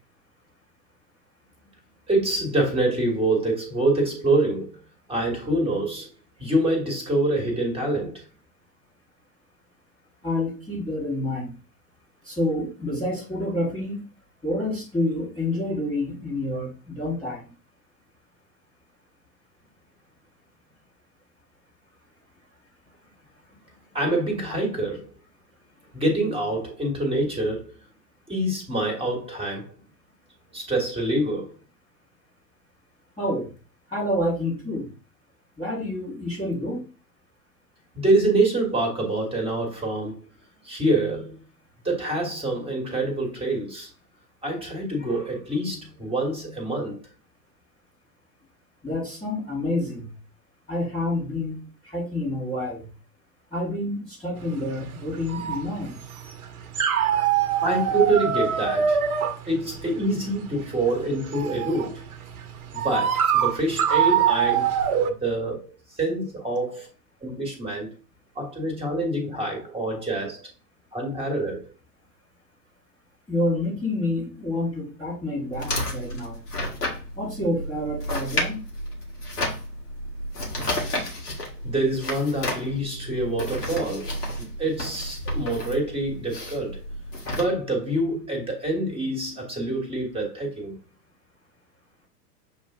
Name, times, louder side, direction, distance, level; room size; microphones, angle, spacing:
voice 1, 2.1-4.8 5.1-6.1 6.4-8.2 23.9-25.1 25.9-27.7 28.3-29.7 30.5-31.5 37.9-40.2 40.6-41.3 41.8-43.9 44.4-47.0 57.6-59.0 59.4-62.0 62.7-64.8 65.1-65.7 66.0-66.9 67.2-67.9 68.3-70.4 70.9-71.7 81.6-84.2 84.6-86.8 87.3-90.8, right 2 dB, 10° right, 1.4 m, -26 dB
voice 2, 10.2-11.5 12.2-14.0 14.4-17.5 33.2-33.5 33.9-34.9 35.6-36.9 48.8-50.1 50.7-51.6 51.8-52.9 53.5-56.0 73.3-76.4 77.2-78.6, left 1 dB, 10° left, 1.1 m, -28 dB
sound 1, 54.4-65.1, right 8 dB, 65° right, 0.8 m, -24 dB
Paper handling, 75.5-87.4, left 1 dB, 75° left, 1.5 m, -32 dB
6.8 x 2.4 x 2.4 m
figure-of-eight pair, 100°, 47 cm